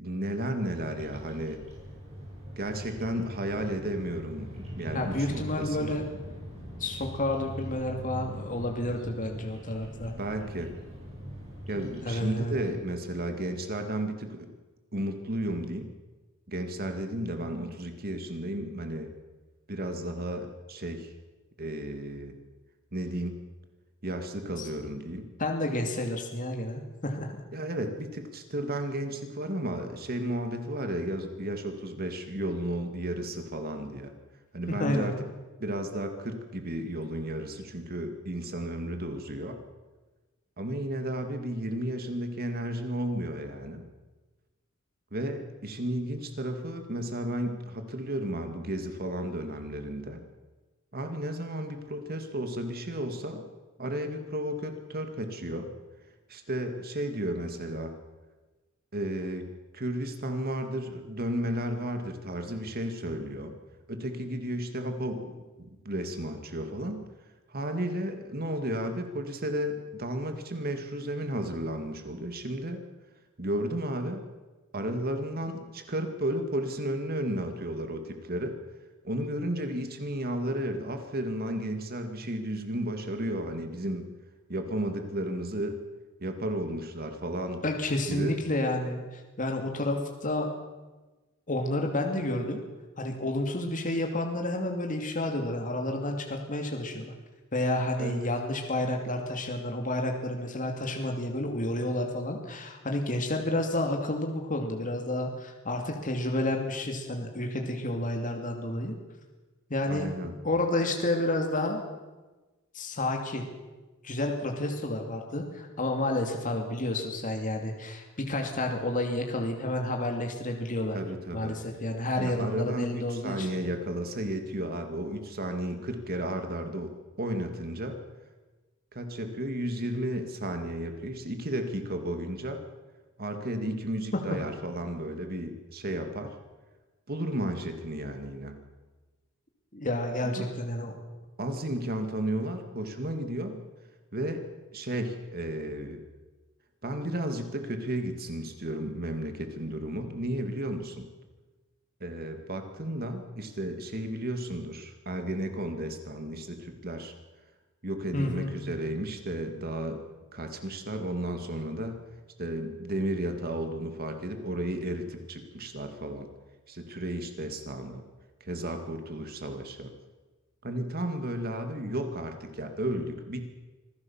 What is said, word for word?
Neler neler ya hani gerçekten hayal edemiyorum yani Ya büyük üç ihtimal noktasını. böyle sokağa dökülmeler falan olabilirdi bence o tarafta. Belki. Ya şimdi Ee, de mesela gençlerden bir tık umutluyum diyeyim. Gençler dediğim de ben otuz iki yaşındayım. Hani biraz daha şey eee, ne diyeyim yaşlı kalıyorum diyeyim. Sen de genç sayılırsın ya gene. Ya evet bir tık çıtırdan gençlik var ama şey muhabbeti var ya yaş, yaş otuz beş yolun yarısı falan diye. Hani bence Aynen. artık biraz daha kırk gibi yolun yarısı çünkü insan ömrü de uzuyor. Ama yine de abi bir yirmi yaşındaki enerjin olmuyor yani. Ve işin ilginç tarafı mesela ben hatırlıyorum abi bu gezi falan dönemlerinde. Abi ne zaman bir protesto olsa bir şey olsa araya bir provokatör kaçıyor. İşte şey diyor mesela e, Kürdistan vardır dönmeler vardır tarzı bir şey söylüyor. Öteki gidiyor işte Apo resmi açıyor falan. Haliyle ne oluyor abi? Polise de dalmak için meşru zemin hazırlanmış oluyor. Şimdi gördüm abi aralarından çıkarıp böyle polisin önüne önüne atıyorlar o tipleri. Onu görünce bir içimin yağları erdi. Aferin lan gençler bir şeyi düzgün başarıyor. Hani bizim yapamadıklarımızı yapar olmuşlar falan Ya gibi. kesinlikle yani. Yani o tarafta onları ben de gördüm. Hani olumsuz bir şey yapanları hemen böyle ifşa ediyorlar. Yani aralarından çıkartmaya çalışıyorlar. Veya hani Evet. yanlış bayraklar taşıyanlar o bayrakları mesela taşıma diye böyle uyarıyorlar falan. Hani gençler biraz daha akıllı bu konuda. Biraz daha artık tecrübelenmişiz hani ülkedeki olaylardan dolayı. Yani Aynen. orada işte biraz daha sakin, güzel protestolar vardı. Ama maalesef abi biliyorsun sen yani birkaç tane olayı yakalayıp hemen haberleştirebiliyorlar. Tabii tabii. Maalesef yani her Ya yer onların aradan elinde üç olduğu için. saniye yakalasa yetiyor abi. O üç saniyeyi kırk kere ard arda oynatınca kaç yapıyor? yüz yirmi saniye yapıyor. İşte iki dakika boyunca arkaya da iki müzik dayar falan böyle bir şey yapar. Bulur manşetini yani yine. Ya Ama gerçekten yani o- az imkan tanıyorlar. Hoşuma gidiyor. Ve şey eee, ben birazcık da kötüye gitsin istiyorum memleketin durumu. Niye biliyor musun? Eee baktığında işte şeyi biliyorsundur. Ergenekon destanı işte Türkler yok Hı edilmek hı. üzereymiş de daha kaçmışlar. Ondan sonra da işte demir yatağı olduğunu fark edip orayı eritip çıkmışlar falan. İşte Türeyiş destanı, keza Kurtuluş Savaşı. Hani tam böyle abi yok artık ya öldük, bittik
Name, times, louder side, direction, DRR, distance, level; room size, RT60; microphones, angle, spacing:
voice 1, 0.0-1.6 2.6-6.0 10.1-10.7 11.7-14.5 14.9-15.9 16.5-19.1 19.7-21.1 21.6-22.4 22.9-23.4 24.0-25.3 27.5-34.1 34.5-35.1 35.6-39.6 40.6-43.8 45.1-50.2 50.9-53.4 53.8-55.7 56.3-57.9 58.9-59.4 59.7-63.5 63.9-65.3 65.6-67.0 67.5-72.8 73.4-74.2 74.7-78.6 79.0-84.1 84.5-85.8 86.2-87.6 88.1-88.3 98.0-98.3 109.9-110.3 120.9-121.6 122.2-126.9 127.2-128.0 128.9-132.6 133.2-136.4 137.1-138.6 140.2-140.5 141.4-143.6 144.1-146.0 146.8-151.0 152.0-157.1 157.8-160.0 160.3-162.0 162.4-166.3 166.7-168.0 168.4-169.9 170.6-173.4, right 1 dB, 45° right, 6 dB, 2.2 m, -33 dB
Bird vocalization bird call bird song, 0.7-12.7, equal, 30° right, 7.6 m, -42 dB
voice 2, 4.9-6.0 6.8-10.1 12.0-12.5 24.6-24.7 25.4-27.4 34.7-35.1 87.6-90.5 91.5-92.6 93.0-97.1 97.5-108.9 109.7-110.1 110.4-111.8 112.7-113.4 114.0-121.0 121.3-123.5 139.7-141.0 158.1-158.6, left 1 dB, 40° left, 2 dB, 2.6 m, -30 dB
26.0 x 16.5 x 7.3 m, 1.2 s
head